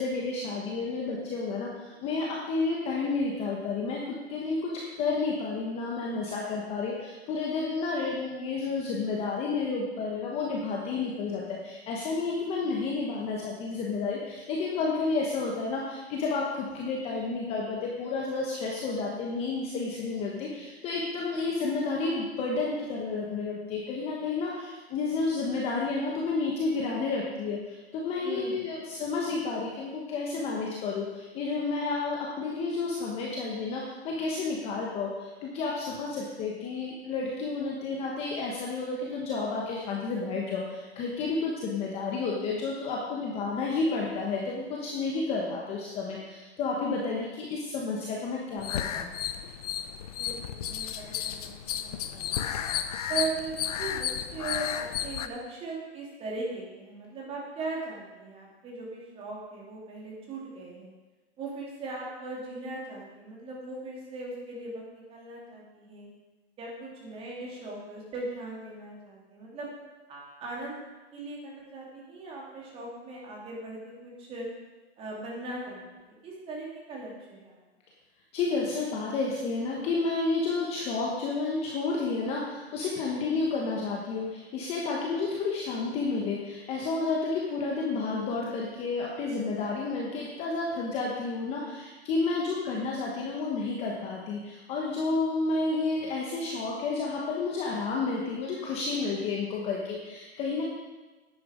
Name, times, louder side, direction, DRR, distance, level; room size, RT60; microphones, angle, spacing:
voice 1, 0.0-49.1 78.3-100.6, left 3 dB, 15° left, -3 dB, 1.0 m, -31 dB
voice 2, 28.2-28.7 50.2-52.6 53.1-60.9 61.4-66.1 66.6-69.7 70.1-70.8 71.1-74.5 75.0-77.6 96.0-96.1, right 3 dB, 15° right, -3 dB, 2.6 m, -39 dB
sound 1, 48.6-55.3, left 9 dB, 35° left, 0.5 m, -33 dB
10.0 x 8.5 x 5.0 m, 1.2 s
hypercardioid pair, 150°, 34 cm